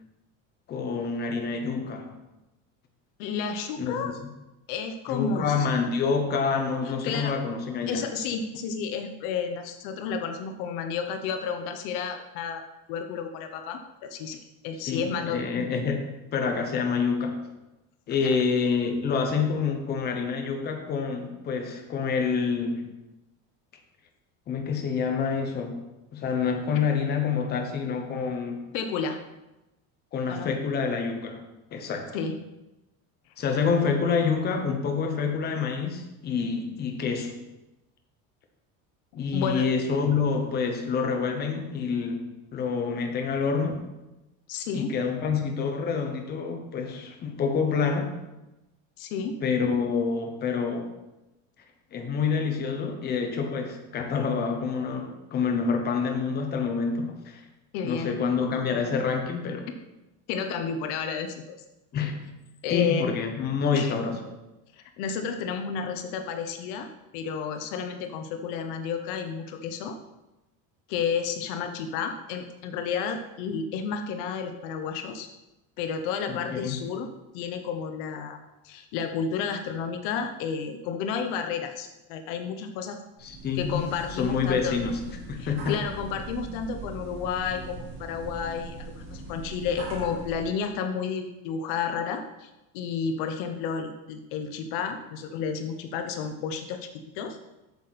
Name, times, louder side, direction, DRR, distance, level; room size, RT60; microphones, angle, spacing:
voice 1, 0.7-2.1 3.8-4.1 5.1-8.0 14.8-17.4 18.1-22.8 24.5-25.8 26.1-28.6 30.1-31.4 31.7-32.2 33.4-37.3 39.1-43.8 44.7-48.2 49.4-50.9 51.9-57.4 57.8-59.7 61.9-62.3 62.7-64.2 76.3-76.8 83.2-85.0 85.3-85.8, left 5 dB, 30° left, 3 dB, 1.0 m, -27 dB
voice 2, 3.2-4.1 4.7-5.7 7.0-7.4 7.9-12.6 12.9-15.4 18.2-18.4 28.7-29.2 30.3-30.5 32.1-32.3 39.3-39.7 44.5-44.9 49.0-49.4 57.7-58.1 60.3-61.6 62.6-63.1 63.7-63.9 65.0-66.9 67.1-70.0 70.9-75.3 75.8-77.1 77.3-83.0 83.5-84.8 85.4-96.9 97.1-97.4, left 6 dB, 70° left, 7 dB, 0.8 m, -31 dB
sound 1, 83.2-90.5, right 3 dB, 55° right, 3.3 m, -40 dB
8.1 x 6.7 x 4.1 m, 0.98 s
cardioid pair, 175°, 34 cm